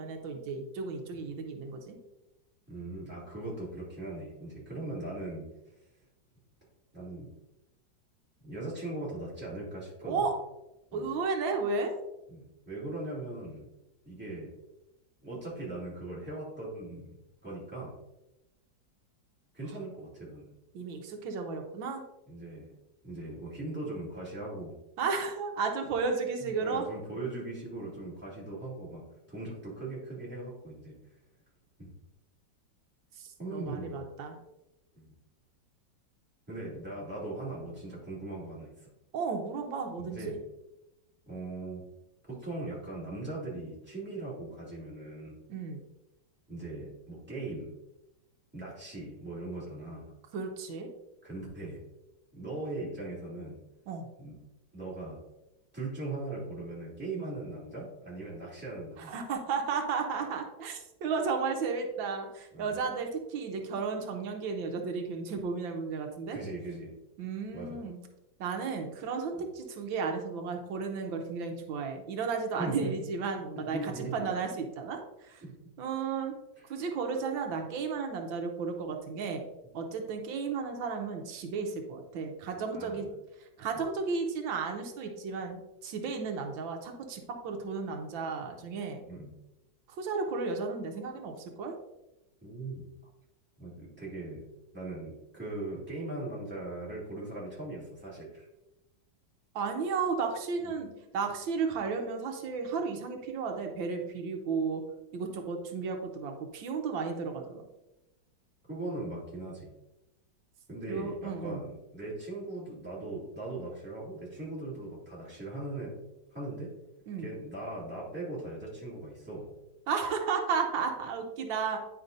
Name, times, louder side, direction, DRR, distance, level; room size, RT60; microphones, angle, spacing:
voice 1, 0.0-2.0 10.0-10.3 10.9-11.9 20.7-22.0 25.0-26.9 33.2-34.4 39.1-40.4 45.5-45.8 50.3-50.9 53.9-54.0 59.0-66.4 67.2-68.0 68.4-75.4 75.8-76.4 76.7-79.5 79.7-83.1 83.4-89.0 90.0-91.7 99.5-104.8 105.1-107.6 110.9-111.7 117.1-117.3 119.9-121.8, right 5 dB, 85° right, 3 dB, 1.6 m, -33 dB
voice 2, 2.7-5.5 6.9-7.3 8.4-10.3 10.9-11.1 12.3-13.7 14.0-14.6 15.2-17.1 17.4-18.0 19.5-20.5 22.3-22.7 23.0-24.8 26.4-31.0 31.8-31.9 33.4-34.0 35.0-35.1 36.5-38.9 40.0-40.4 41.3-41.8 42.3-45.4 46.5-47.7 48.5-50.1 51.2-51.8 52.3-53.6 54.2-54.4 54.7-55.2 55.7-59.2 62.5-62.7 66.3-66.9 67.5-67.8 72.6-73.0 73.6-74.3 75.4-75.6 76.6-76.7 82.7-83.1 83.7-83.9 89.1-89.3 92.4-92.9 93.6-98.5 100.6-100.7 108.7-109.7 110.7-115.9 116.3-116.7 117.2-119.6, right 2 dB, 5° right, -7 dB, 2.6 m, -39 dB
9.7 x 5.3 x 2.6 m, 0.95 s
omnidirectional pair, 2.1 m